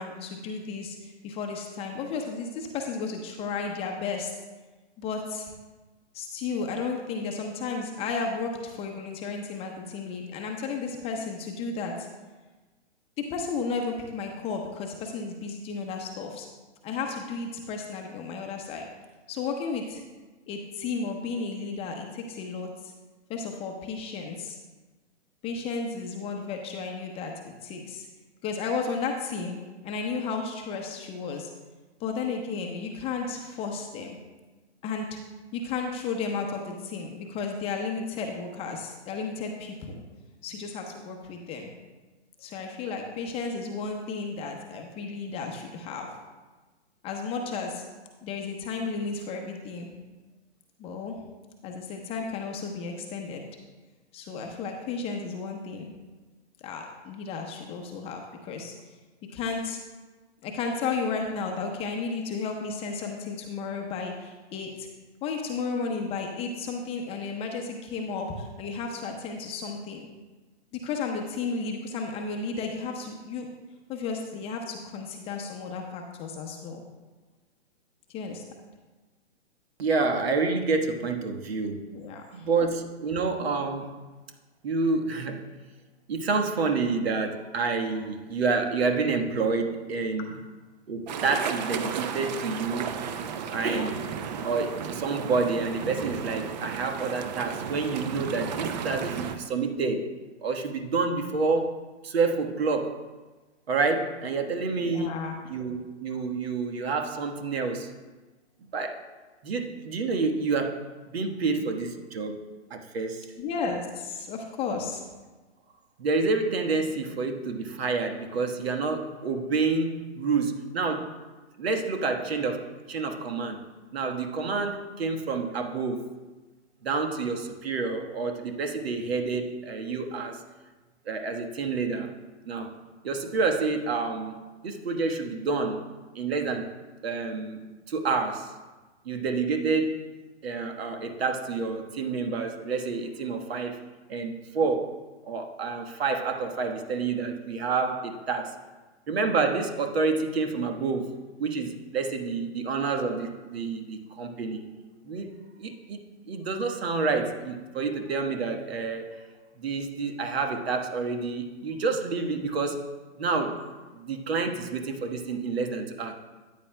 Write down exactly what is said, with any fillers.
to do this before this time. Obviously, this, this person is going to try their best, but still, I don't think that sometimes I have worked for a volunteering team as the team lead, and I'm telling this person to do that. The person will not even pick my call because the person is busy doing other stuff. I have to do it personally on my other side. So working with a team or being a leader, it takes a lot. First of all, patience. Patience is one virtue I knew that it takes. Because I was on that team and I knew how stressed she was. But then again, you can't force them. And you can't throw them out of the team because they are limited workers. They are limited people. So you just have to work with them. So I feel like patience is one thing that every leader should have. As much as there is a time limit for everything, well, as I said, time can also be extended. So I feel like patience is one thing that leaders should also have, because you can't, I can't tell you right now that, okay, I need you to help me send something tomorrow by eight. What if tomorrow morning by eight something, an emergency came up and you have to attend to something? Because I'm the team lead, because I'm, I'm your leader, you have to, you obviously, you have to consider some other factors as well. Do you understand? Yeah, I really get your point of view. Yeah. But you know, um, you it sounds funny that I you are you have been employed and that is dedicated to you and or to somebody, and the person is like, I have other tasks, when you know that this task should be submitted or should be done before twelve o'clock. All right, and you're telling me Yeah. you you you you have something else, but do you do you know you, you are being paid for this job at first? Yes, of course. There is every tendency for you to be fired because you are not obeying rules. Now, let's look at chain of chain of command. Now, the command came from above down to your superior or to the person they headed uh, you as uh, as a team leader. Now, your superior said um, this project should be done in less than um, two hours. You delegated uh, uh, a task to your team members, let's say a team of five, and four or uh, five out of five is telling you that we have a task. Remember, this authority came from above, which is, let's say, the, the owners of the, the, the company. We, it, it, it does not sound right for you to tell me that uh, this, this I have a task already. You just leave it because now the client is waiting for this thing in less than two hours.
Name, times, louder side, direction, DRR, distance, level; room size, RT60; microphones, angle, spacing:
voice 1, 0.0-4.3 5.0-5.5 6.1-12.1 13.2-16.5 16.8-18.8 19.3-20.0 20.5-22.9 23.3-24.6 25.4-28.1 28.4-29.6 29.8-31.5 32.0-34.2 34.8-35.2 35.5-40.0 40.4-41.7 42.4-46.1 47.0-47.8 48.2-49.9 50.8-51.2 51.6-53.4 54.1-55.9 56.6-58.7 59.3-59.8 60.4-64.9 65.2-70.1 70.7-73.5 73.9-76.8 78.1-78.4 81.9-82.5 104.8-105.4 113.4-115.0, left 4 dB, 15° left, 2 dB, 0.7 m, -33 dB
voice 2, 79.8-81.9 82.3-84.0 84.6-85.5 86.1-90.4 90.9-92.9 93.5-103.1 103.7-107.9 108.7-109.1 109.4-112.4 112.7-113.3 116.0-121.2 121.6-123.6 123.9-126.1 126.8-130.4 131.0-132.1 132.4-132.7 133.0-135.9 136.1-136.7 137.0-137.6 137.9-138.6 139.0-140.1 140.4-143.8 144.1-148.6 149.1-154.6 155.0-155.3 155.6-156.0 156.3-159.2 159.6-166.1, right 4 dB, 60° right, 4 dB, 1.4 m, -29 dB
sound 1, 91.1-99.4, right 7 dB, 40° right, 0.7 m, -34 dB
14.0 x 9.3 x 2.2 m, 1.2 s
hypercardioid pair, 135°, 34 cm